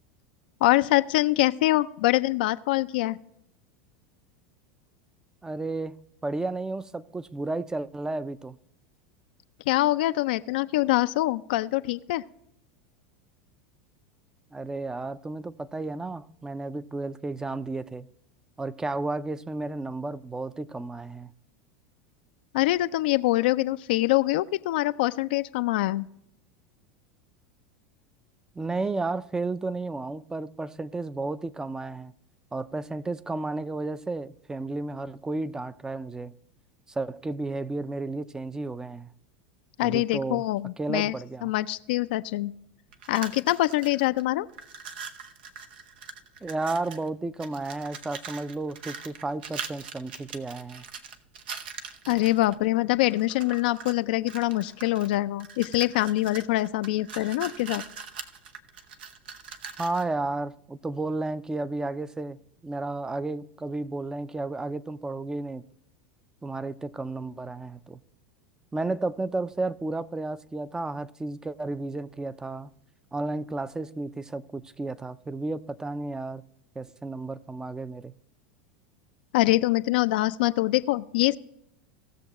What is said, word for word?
और सचिन कैसे हो? बड़े दिन बाद कॉल किया है। अरे, बढ़िया नहीं हूँ। सब कुछ बुरा ही चल रहा है अभी तो। क्या हो गया तुम्हें? इतना क्यों उदास हो? कल तो ठीक थे। अरे यार, तुम्हें तो पता ही है ना। मैंने अभी ट्वेल्थ के एग्जाम दिए थे। और क्या हुआ कि इसमें मेरे नंबर बहुत ही कम आए हैं। अरे तो तुम ये बोल रहे हो कि तुम फेल हो गए हो कि तुम्हारा परसेंटेज कम आया है? नहीं यार, फेल तो नहीं हुआ हूँ, पर परसेंटेज बहुत ही कम आए हैं। और परसेंटेज कम आने की वजह से फैमिली में हर कोई डांट रहा है मुझे। सबके बिहेवियर मेरे लिए चेंज ही हो गए हैं। अभी अरे तो देखो, अकेला ही मैं पड़ गया हूँ। समझती हूँ सचिन। आ, कितना परसेंटेज है तुम्हारा? यार बहुत ही कम आया है, ऐसा समझ लो फिफ्टी फाइव परसेंट समथिंग के आए हैं। अरे बाप रे, मतलब एडमिशन मिलना आपको लग रहा है कि थोड़ा मुश्किल हो जाएगा, इसलिए फैमिली वाले थोड़ा ऐसा बिहेव कर रहे हैं ना आपके साथ। हाँ यार, वो तो बोल रहे हैं कि अभी आगे से मेरा आगे कभी बोल रहे हैं कि अब आगे तुम पढ़ोगे ही नहीं। तुम्हारे इतने कम नंबर आए हैं तो। मैंने तो अपने तरफ से यार पूरा प्रयास किया था, हर चीज़ का रिवीजन किया था। ऑनलाइन क्लासेस ली थी, सब कुछ किया था, फिर भी अब पता नहीं यार कैसे नंबर कम आ गए मेरे। अरे तुम इतना उदास मत हो। देखो ये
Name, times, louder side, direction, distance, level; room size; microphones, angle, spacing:
voice 1, 0.6-3.2 9.7-12.2 22.5-26.1 39.8-41.2 41.4-42.5 43.1-44.5 52.1-57.8 79.3-81.4, left 17 dB, 70° left, 0.4 m, -24 dB
voice 2, 5.4-8.6 14.5-18.1 18.6-21.3 28.5-32.1 32.5-36.3 36.9-39.1 39.8-40.4 40.8-41.5 46.4-50.9 59.8-65.7 66.4-68.0 68.7-72.7 73.1-76.4 76.8-78.1, right 2 dB, 10° right, 0.5 m, -32 dB
sound 1, 42.9-44.2 44.5-47.1 47.4-52.5 53.1-54.0 54.3-60.1, right 6 dB, 75° right, 0.9 m, -42 dB
18.0 x 6.8 x 3.0 m
hypercardioid pair, 95°, 5 cm